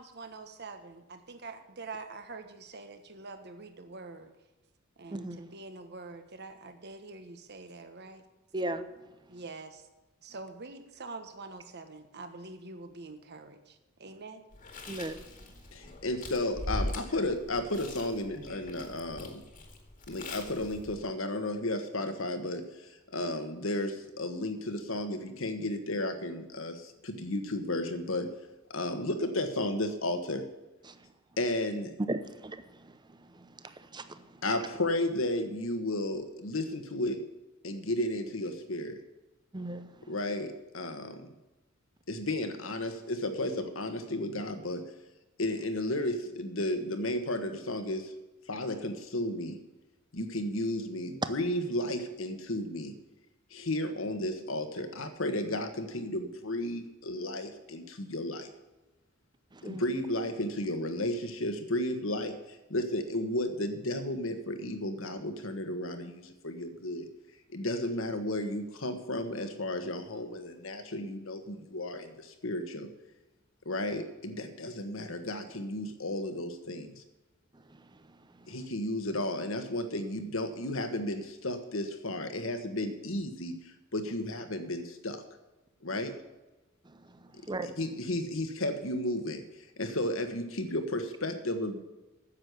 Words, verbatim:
one oh seven. I think I did. I, I heard you say that you love to read the Word and mm-hmm. to be in the Word. Did I? I did hear you say that, right? Yeah. Yes. So read Psalms one oh seven. I believe you will be encouraged. Amen. Amen. And so um, I put a I put a song in in the um, link. I put a link to a song. I don't know if you have Spotify, but um, there's a link to the song. If you can't get it there, I can uh, put the YouTube version. But um, look up that song, "This Altar," and I pray that you will listen to it and get it into your spirit. Mm-hmm. Right? Um, it's being honest. It's a place of honesty with God, but it, in the lyrics, the, the main part of the song is, Father, consume me. You can use me. Breathe life into me. Here on this altar, I pray that God continue to breathe life into your life. Mm-hmm. Breathe life into your relationships. Breathe life. Listen, what the devil meant for evil, God will turn it around and use it for your good. It doesn't matter where you come from as far as your home in the natural, you know who you are in the spiritual, right? That doesn't matter. God can use all of those things. He can use it all. And that's one thing you don't, you haven't been stuck this far. It hasn't been easy, but you haven't been stuck, right? Right. He, he, he's kept you moving. And so if you keep your perspective of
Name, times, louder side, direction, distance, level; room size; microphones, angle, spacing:
voice 1, 0.0-4.3 5.0-5.2 5.5-8.2 9.3-9.8 10.2-13.7 14.0-14.4, right 3 dB, 50° right, 1.2 m, -45 dB
voice 2, 5.1-5.5 8.5-8.9 14.9-15.2 30.9-31.1 32.1-34.4 39.5-40.1 59.5-59.8 77.7-77.9 78.4-78.5 86.8-87.7, right 2 dB, 20° right, 0.7 m, -39 dB
Chewing mastication, 14.5-21.1, left 1 dB, 40° left, 1.9 m, -41 dB
voice 3, 15.7-19.4 20.1-28.3 28.7-30.5 31.4-31.9 34.4-37.2 37.6-39.0 40.1-41.3 42.1-44.8 45.4-48.1 48.5-49.6 50.1-52.9 53.5-58.5 59.6-67.1 67.5-72.9 73.6-77.0 78.5-85.2 85.8-86.1 87.8-89.4 89.8-91.8, left 1 dB, 65° left, 1.5 m, -33 dB
9.7 x 7.5 x 8.2 m
head